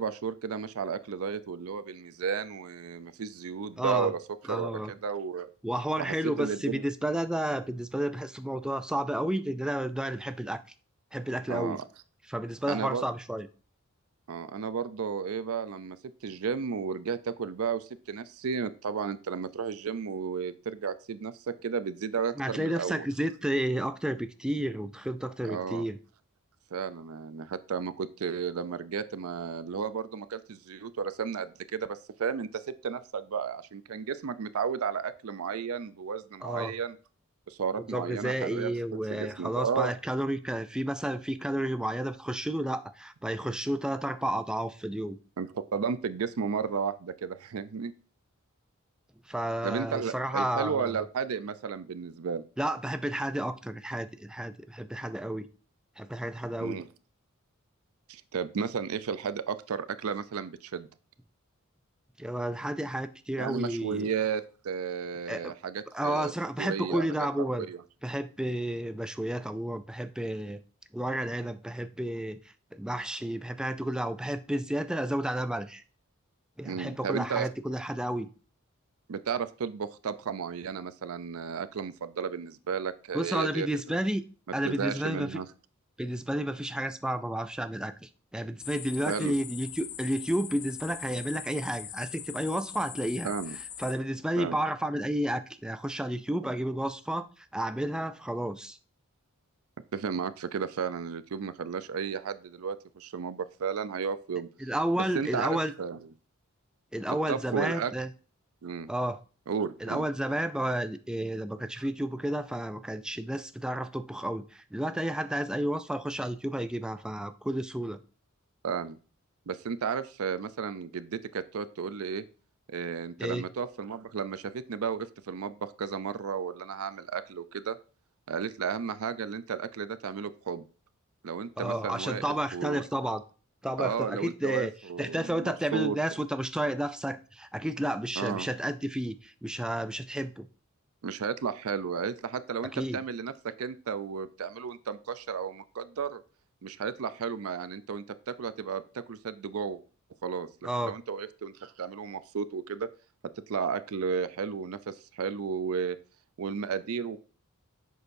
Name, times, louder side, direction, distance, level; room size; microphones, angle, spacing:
voice 1, 0.0-4.2 4.5-5.5 6.0-6.8 11.5-11.8 12.7-13.0 14.3-16.0 16.2-21.3 21.6-23.1 25.4-25.9 26.7-37.0 37.5-38.7 39.1-39.9 45.4-47.9 49.6-52.4 56.6-56.9 58.1-60.9 63.4-66.3 66.6-67.0 67.4-67.8 76.6-77.5 79.1-84.0 84.6-85.5 89.0-89.4 93.2-93.6 94.4-94.6 99.9-104.5 105.1-106.0 107.3-107.9 108.6-108.9 109.5-110.0 118.6-119.0 119.5-122.2 122.7-127.7 128.3-130.6 131.2-132.2 132.5-132.8 133.8-136.0 138.2-138.5 141.0-146.2 146.6-149.8 150.2-150.5 150.8-152.9 153.5-156.0 156.4-157.2, right 6 dB, 85° right, 0.5 m, -33 dB
voice 2, 3.8-4.1 4.5-4.9 5.6-10.6 11.1-11.8 12.3-13.5 22.4-26.0 36.4-36.7 37.9-45.2 49.3-51.0 52.6-55.5 56.0-56.8 62.2-64.1 65.3-65.5 65.9-67.7 68.0-70.6 70.9-72.4 72.7-75.8 76.6-78.3 83.1-84.2 84.5-85.4 86.0-93.3 93.8-97.3 97.5-98.8 104.6-105.7 106.9-108.1 108.9-109.2 109.8-118.0 123.2-123.4 131.6-133.2 133.6-134.7 135.0-140.5 142.7-143.0 150.6-150.9, right 1 dB, 5° right, 0.4 m, -31 dB
sound 1, 88.6-94.0, left 10 dB, 70° left, 0.7 m, -42 dB
7.7 x 6.4 x 2.6 m
head